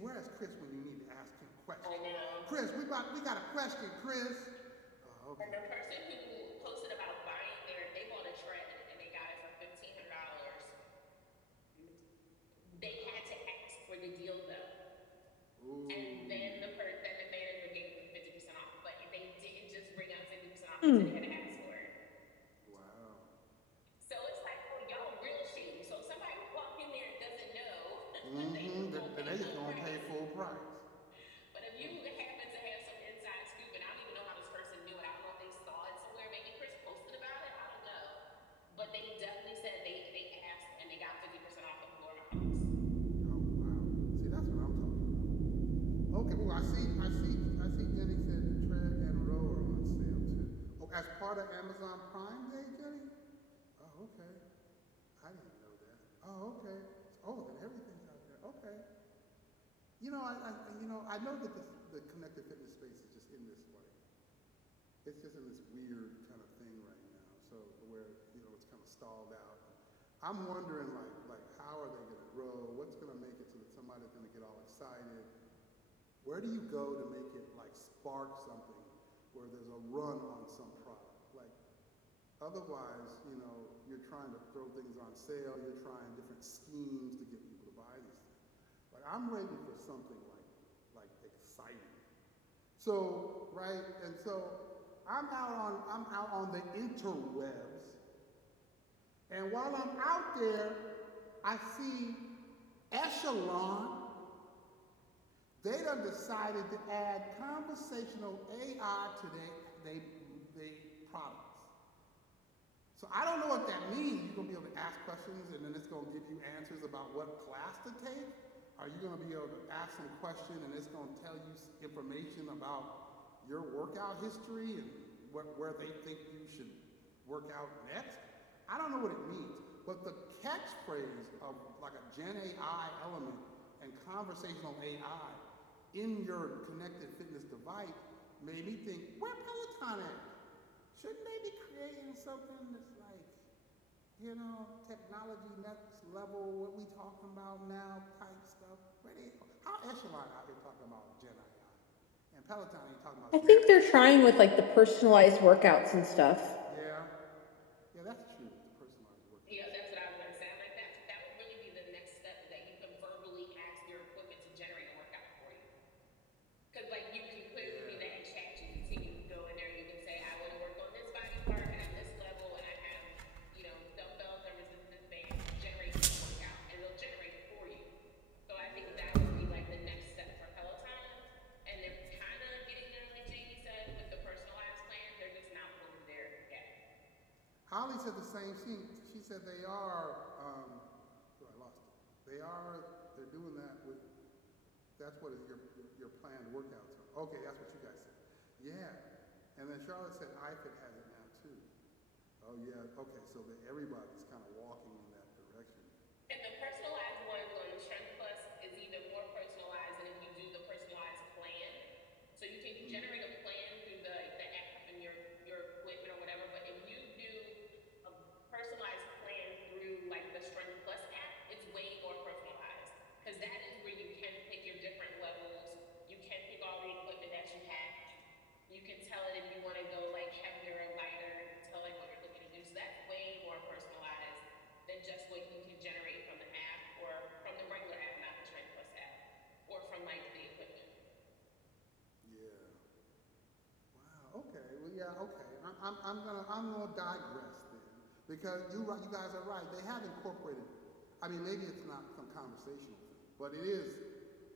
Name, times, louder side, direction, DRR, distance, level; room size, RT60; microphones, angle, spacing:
voice 1, 0.0-1.9 2.5-4.5 5.0-5.4 15.6-16.5 22.7-23.3 28.2-30.7 31.8-32.0 43.2-43.9 44.2-45.2 46.1-50.5 50.8-53.1 53.8-54.4 55.2-56.9 57.2-58.8 60.0-63.9 65.1-69.6 70.2-75.3 76.2-78.9 79.3-81.0 81.3-81.5 82.4-88.1 88.9-90.4 90.9-91.9 92.8-93.2 93.5-94.5 95.1-97.9 99.3-100.8 101.4-102.2 102.9-103.9 105.6-111.4 113.0-118.3 118.8-122.9 123.4-126.8 127.2-128.1 128.7-129.5 129.9-133.4 133.8-135.4 135.9-138.0 138.4-140.2 140.9-143.3 144.2-145.8 146.0-148.8 149.0-149.3 149.6-151.8 152.3-153.5 156.7-157.1 157.9-159.4 167.6-168.0 178.7-179.3 187.7-190.8 191.4-191.7 192.3-192.8 193.2-194.0 195.0-197.9 198.3-199.0 199.6-201.6 202.4-205.9 212.8-213.0 242.2-242.8 243.9-248.0 248.3-250.7 251.2-253.9, right 2 dB, 15° right, 4 dB, 1.3 m, -46 dB
voice 2, 1.8-2.5 5.4-10.7 11.7-11.9 12.6-14.7 15.9-21.9 24.1-30.0 31.1-38.1 38.7-42.7 159.5-165.7 166.7-173.1 173.5-177.9 178.5-181.2 181.7-186.7 206.3-211.9 212.4-217.5 218.0-218.2 218.5-222.8 223.2-225.7 226.1-228.2 228.7-234.3 234.9-239.2 239.7-240.9, left 3 dB, 50° left, 1 dB, 2.5 m, -48 dB
sound 1, 42.3-50.5, right 5 dB, 45° right, 0.9 m, -35 dB
voice 3, 153.3-156.4, left 11 dB, 75° left, 11 dB, 0.4 m, -22 dB
sound 2, 168.5-184.3, right 7 dB, 80° right, 1.1 m, -43 dB
15.5 x 8.8 x 6.3 m, 2.6 s
cardioid pair, 90°, 20 cm